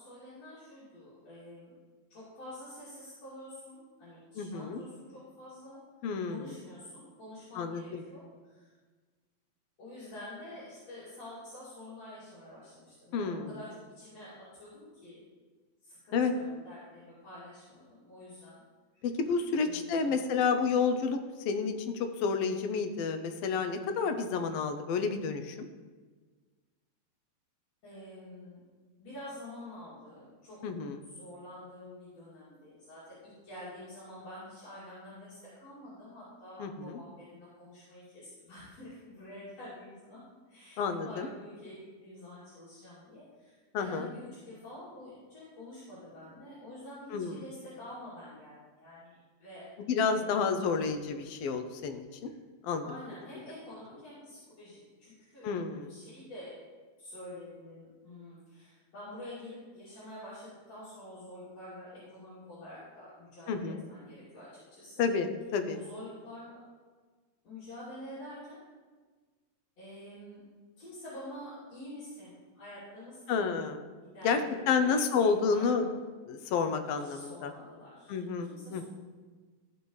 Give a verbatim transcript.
söylenilen şuydu: Emm, çok fazla sessiz kalıyorsun, hani, Hı hı. şımartıyorsun çok fazla, Hımm. konuşmuyorsun, konuşman Anladım. gerekiyor. O yüzden de, işte, sağlıksal sorunlar yaşamaya başlamıştım. Yani, o Hımm. kadar çok içime atıyordum ki Evet. sıkıntılarımı, dertlerimi paylaşmıyordum. O yüzden, Peki, bu eee süreçte mesela bu yolculuk senin için çok zorlayıcı mıydı? Mesela ne kadar bir zaman aldı böyle bir dönüşüm? Emm, biraz zaman aldı. Çok Hı hı. zorlandığım bir dönemdi. Zaten ilk geldiğim zaman ben hiç ailemden destek almadım. Hatta Hı hı. babam benimle konuşmayı kesti ben buraya geldiğim zaman. Anladım. Farklı bir ülkeye gittiğim zaman çalışacağım diye. Hı Eee, hı. bir buçuk yıl falan boyunca konuşmadı benimle. O yüzden hiçbir Hımm. destek almadan geldim, yani, ve Bu biraz daha zorlayıcı bir şey oldu senin için, anladığım Aynen, hem kadarıyla. ekonomik hem psikolojik. Çünkü Hımm. şeyi de söyleyebilirim, ımm, ben buraya gelip yaşamaya başladıktan sonra o zorluklarla ekonomik olarak da Hı mücadele hı. etmen gerekiyor açıkçası. Tabii, O tabii. zorluklarla mücadele ederken emm, kimse bana "İyi misin, hayatta mısın, Hıı. bir derdin, Gerçekten bir nasıl isteğin var olduğunu, mı?" ııı, sormak hiç anlamında. Hı sormadılar. hı. Kimse Hı hı. sormadı.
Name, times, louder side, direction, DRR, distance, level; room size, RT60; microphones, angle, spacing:
voice 1, 0.0-1.7 2.1-5.8 6.3-8.7 9.8-15.2 15.8-18.6 18.9-19.1 19.5-20.2 27.8-28.6 29.0-30.6 31.0-40.2 40.5-49.7 50.1-50.8 52.8-55.5 55.9-56.6 57.0-65.0 65.7-66.6 67.4-68.6 69.8-70.4 70.8-73.4 74.0-76.0 76.9-78.8, left 1 dB, 60° left, -12 dB, 3.8 m, -48 dB
voice 2, 4.4-4.8 6.0-6.5 7.6-8.0 13.1-13.6 16.1-16.3 19.0-21.2 21.5-25.7 30.6-31.0 36.6-37.0 40.8-41.3 43.7-44.1 47.1-47.4 49.8-52.3 52.6-53.0 55.4-55.9 63.5-63.8 65.0-65.8 73.3-73.9 74.2-74.4 74.7-75.9 76.3-77.5 78.1-78.8, left 5 dB, 75° left, 7 dB, 1.5 m, -30 dB
14.0 x 5.2 x 3.1 m, 1.4 s
omnidirectional pair, 3.3 m